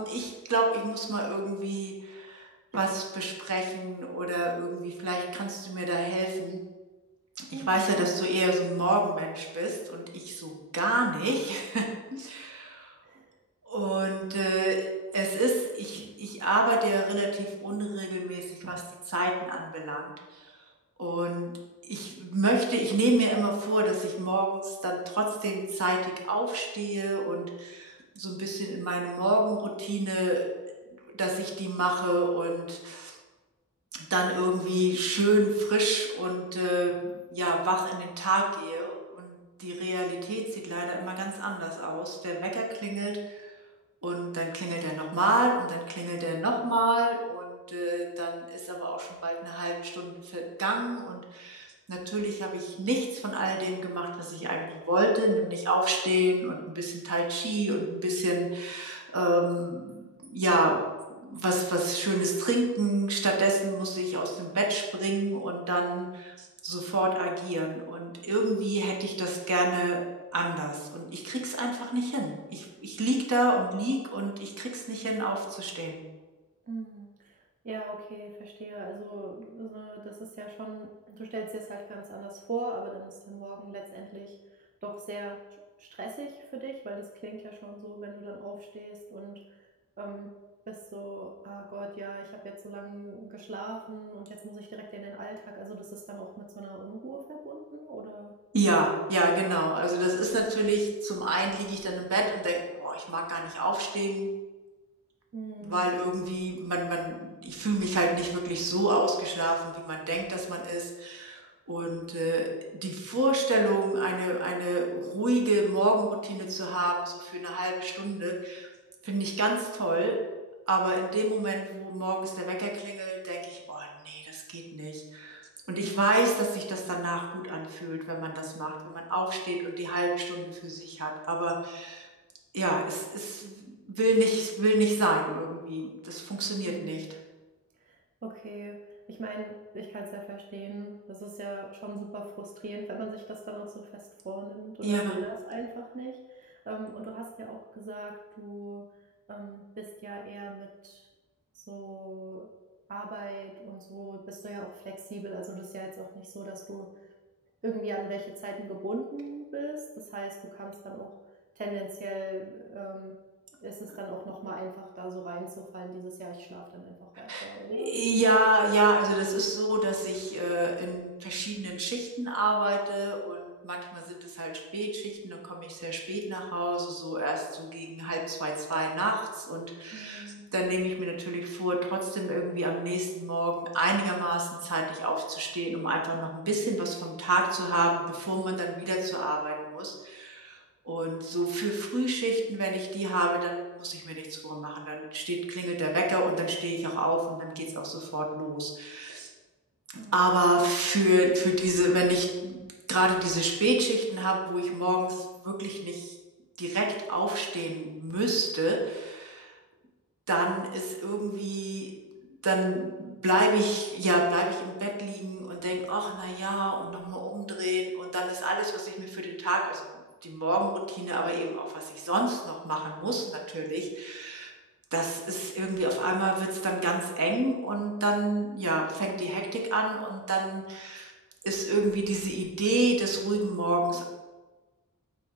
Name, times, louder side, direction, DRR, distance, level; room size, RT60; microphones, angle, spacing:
voice 1, 0.0-2.5 2.7-6.6 7.4-12.9 13.6-14.9 15.1-18.8 19.1-20.1 21.0-21.5 21.9-30.5 31.2-33.2 34.0-43.5 44.0-60.8 61.2-70.0 70.3-76.0 98.5-104.3 105.6-111.4 111.7-118.7 119.0-120.2 120.7-125.4 125.7-132.1 132.5-137.0 144.8-145.2 167.3-190.6 190.8-199.3 200.1-202.6 202.9-206.1 206.6-209.5 210.3-211.9 212.4-219.8 220.2-224.5 224.9-231.1 231.4-234.0, right 1 dB, 85° right, 1 dB, 1.2 m, -28 dB
voice 2, 7.5-8.2 12.3-12.4 13.0-13.3 76.7-84.3 84.8-85.4 85.8-89.4 90.0-90.3 90.7-98.3 105.3-105.9 125.8-126.3 136.6-137.1 137.9-138.8 139.1-148.9 149.3-151.1 151.7-152.5 152.9-156.9 157.6-161.1 161.6-163.1 163.6-168.0 179.9-180.5 200.0-200.7, right 2 dB, 35° right, 2 dB, 0.5 m, -40 dB
8.9 x 3.9 x 3.8 m, 1.2 s
head